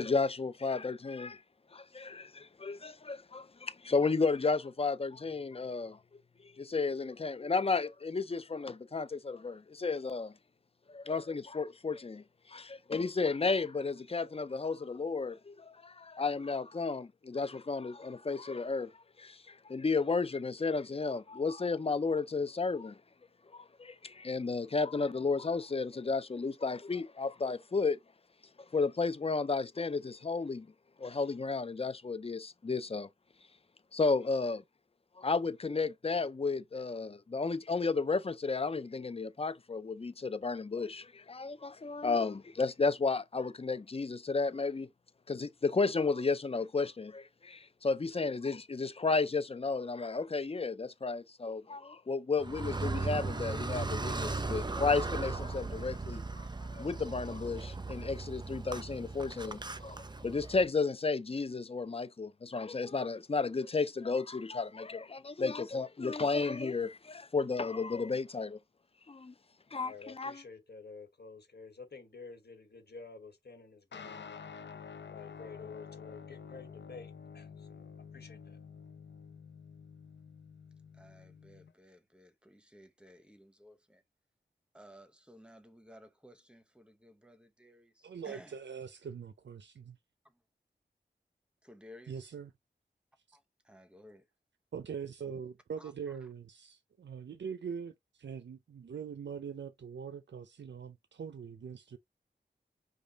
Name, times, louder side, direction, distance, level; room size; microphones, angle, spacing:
voice 1, 0.0-1.4 1.7-6.0 6.4-10.3 10.9-12.2 12.5-18.9 19.2-23.0 23.5-28.0 28.7-30.7 31.0-33.1 33.9-34.6 35.2-44.9 45.3-56.5 56.7-68.6 69.1-69.3 69.7-70.4, left 4 dB, 35° left, 0.5 m, -33 dB
Car, 52.4-60.7, right 3 dB, 25° right, 0.6 m, -37 dB
voice 2, 69.8-74.3 75.1-77.9 78.1-78.6, left 4 dB, 65° left, 1.4 m, -50 dB
sound 1, 73.9-81.7, left 6 dB, 85° left, 0.6 m, -49 dB
voice 3, 80.9-84.0 84.7-88.6 90.2-90.4 91.6-92.3 93.3-94.3 95.8-96.2, equal, 5° right, 0.9 m, -56 dB
voice 4, 88.0-90.0 92.1-92.5 93.3-93.4 94.7-102.0, right 7 dB, 90° right, 0.5 m, -42 dB
5.1 x 2.3 x 3.9 m
wide cardioid pair, 80°, 18 cm